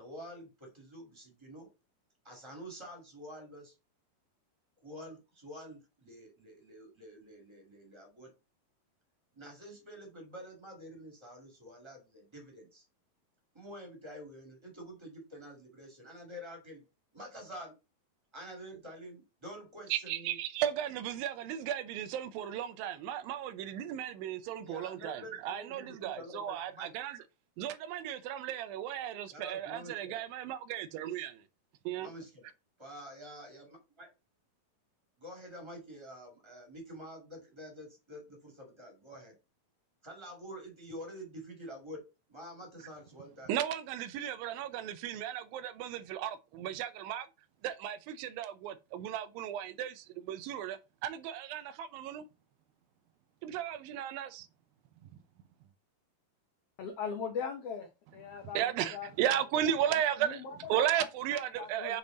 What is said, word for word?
wal patizu bisijinu asanu sal sual bas kual sual le le le le le le le abot nasas pele pel balad ma dairin salu sualat dividends المهم بتاعي وين انت قلت جبت ناس ليبريشن انا داير اكل ما تزال انا داير تعليم don't question me. This guy been insulting for a long time. My, my this man been insulting for a long time. I know this guy, so I, I can answer. So the man you tell me why I respect answer the guy. My my guy tell me yeah. yeah yeah go ahead Mikey Mickey Mark that that's the first sabotage. Go ahead. خلى أقول أنت you already defeated أقول ما ما تسأل سؤال تاني. No one can defeat me, but no one can defeat me. أنا أقول بنزل في الأرض ومشاكل معك. That my fiction ده أقول أقول أقول وين ده بنصيره ده. أنا أنا أخاف منه. تبتلع بشنا الناس. الموديان كه. يا يا كوني ولا يا ولا يا فوريا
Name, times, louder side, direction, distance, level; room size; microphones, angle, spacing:
voice 1, 0.0-1.7 2.2-3.7 4.8-8.3 9.3-12.8 13.5-16.8 17.1-17.7 18.3-20.4 24.6-26.9 29.3-30.2 32.0-32.4 32.8-33.7 34.0-34.1 35.2-39.3 40.0-42.0 42.3-43.6, equal, 10° right, 1.5 m, -48 dB
voice 2, 19.9-27.2 27.6-31.4 31.9-32.1 43.5-47.3 47.6-52.3 53.4-54.5 58.5-60.4 60.7-62.0, right 10 dB, 85° right, 2.4 m, -35 dB
voice 3, 56.8-59.7 60.2-61.1 61.3-62.0, left 6 dB, 85° left, 1.3 m, -41 dB
7.1 x 3.6 x 3.9 m
omnidirectional pair, 4.1 m